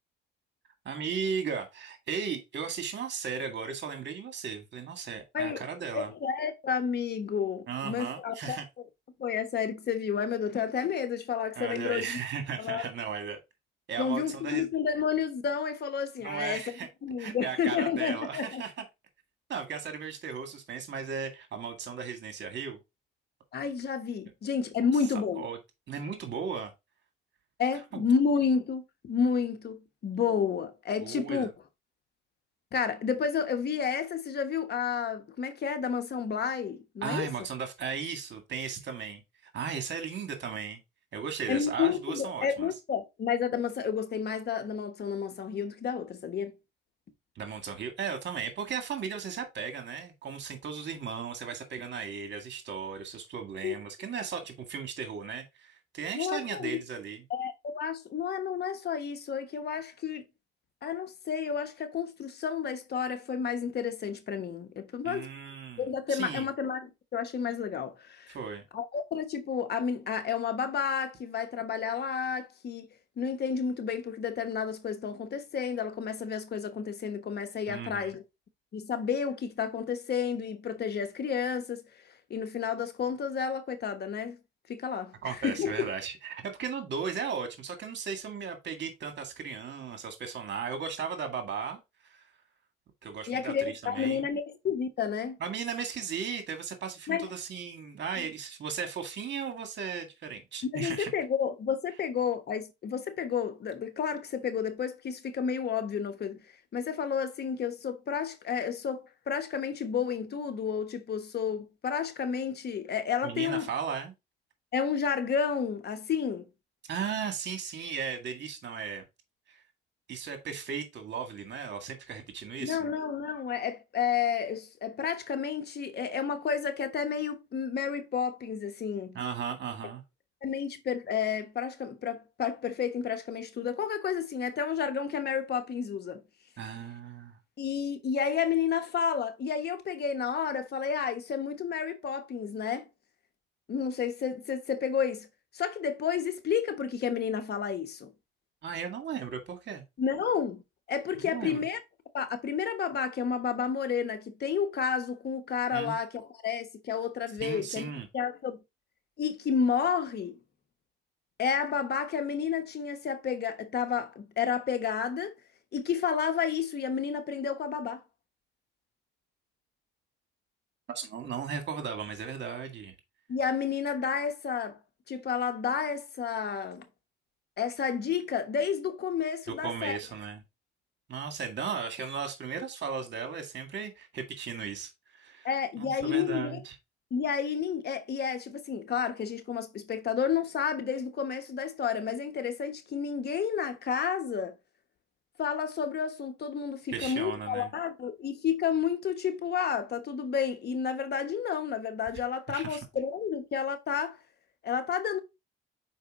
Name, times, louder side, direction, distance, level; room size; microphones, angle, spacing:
voice 1, 0.9-6.1 7.7-8.7 11.6-13.4 13.9-14.6 16.2-16.9 17.2-18.7 19.5-22.8 25.3-25.6 25.9-26.7 27.9-28.0 31.0-31.5 37.0-39.2 39.5-40.8 41.1-42.7 47.4-57.2 65.0-66.5 68.3-68.6 77.7-78.1 85.2-92.2 93.0-94.3 95.4-101.1 113.2-114.1 116.9-119.0 119.5-119.6 120.1-122.8 129.1-130.0 136.6-137.4 148.6-149.8 151.2-151.6 155.7-156.0 157.4-158.1 170.9-172.9 179.6-180.4 181.1-185.5 185.8-186.8 196.9-197.7 202.5-202.8, right 6 dB, 60° right, 1.9 m, -36 dB
voice 2, 5.9-8.6 9.2-12.2 12.6-12.9 14.0-16.6 17.0-18.6 23.5-25.5 27.6-31.5 32.7-37.3 41.5-46.5 53.6-53.7 56.1-56.8 57.3-60.2 60.8-65.3 65.8-68.4 68.7-72.9 73.2-78.2 78.7-81.8 82.3-84.4 84.7-85.7 93.3-95.4 97.1-97.3 98.2-98.3 100.6-106.4 106.7-113.7 114.7-116.4 122.6-129.2 130.4-136.2 137.6-142.9 143.7-145.3 145.5-148.1 150.0-150.6 150.9-151.8 152.1-158.6 159.2-160.4 161.4-165.3 165.7-168.0 173.3-174.8 175.1-176.8 177.6-180.0 185.4-186.6 187.1-194.5 195.4-204.2 204.6-205.2, left 7 dB, 55° left, 1.2 m, -31 dB
5.4 x 4.7 x 3.7 m
cardioid pair, 90°, 20 cm